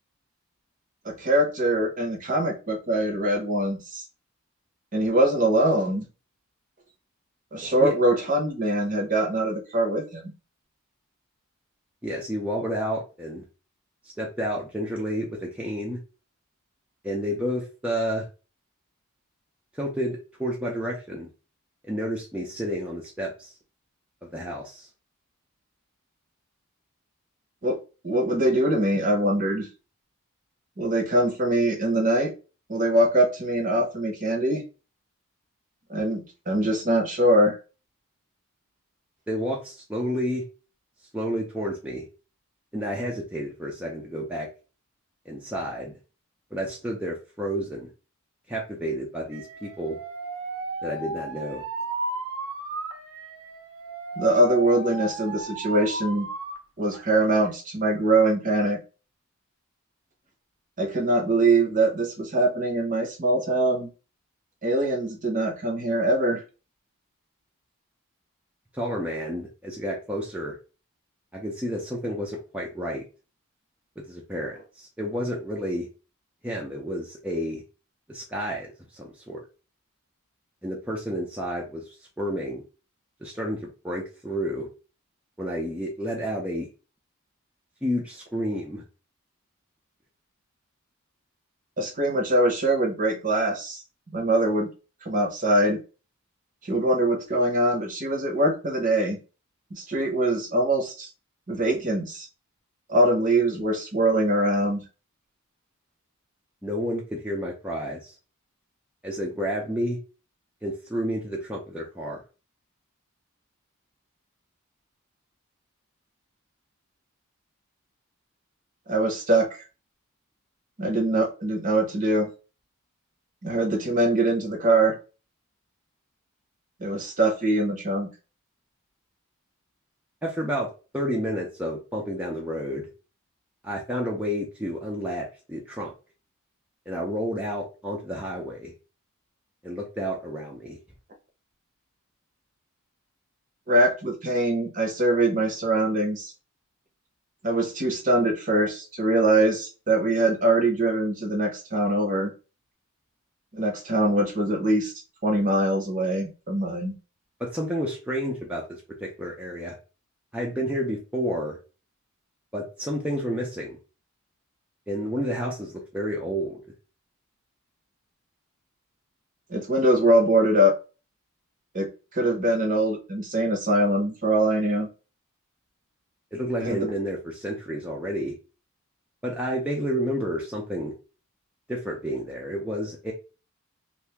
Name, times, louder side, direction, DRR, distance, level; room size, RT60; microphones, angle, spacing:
voice 1, 1.0-4.0 4.9-6.0 7.5-10.2 27.6-27.8 28.0-29.7 30.8-32.3 32.7-34.6 35.9-37.6 54.2-56.3 56.8-58.8 60.8-63.9 64.6-66.4 91.8-93.8 94.1-94.7 95.0-95.8 96.7-99.2 99.7-101.1 101.5-102.3 102.9-104.8 118.9-119.5 120.8-122.3 123.4-125.0 126.8-128.1 143.7-146.3 147.4-152.3 153.5-154.9 155.2-156.9 169.5-170.7 171.7-171.9 172.1-174.9 176.6-176.9, right 1 dB, 35° right, 3 dB, 0.8 m, -23 dB
voice 2, 12.0-13.4 14.2-16.0 17.0-18.3 19.7-21.3 21.8-23.5 24.3-24.9 39.3-40.4 41.1-42.1 42.7-44.5 45.3-45.9 46.5-47.9 48.5-50.0 50.8-51.6 68.7-70.6 71.3-73.1 74.0-75.9 76.4-77.6 78.1-79.4 80.6-82.6 83.2-84.7 85.4-86.7 87.8-88.8 106.6-108.1 109.0-110.0 110.6-112.2 130.2-132.9 133.6-135.9 136.9-138.7 139.6-140.8 157.4-159.7 160.3-161.6 162.5-163.8 164.9-166.6 176.3-178.3 179.2-180.9 181.7-183.1, equal, 5° right, -3 dB, 0.5 m, -30 dB
Alarm, 49.3-56.6 56.9-57.5, right 3 dB, 70° right, 0.7 m, -34 dB
2.9 x 2.7 x 3.3 m, 0.32 s
head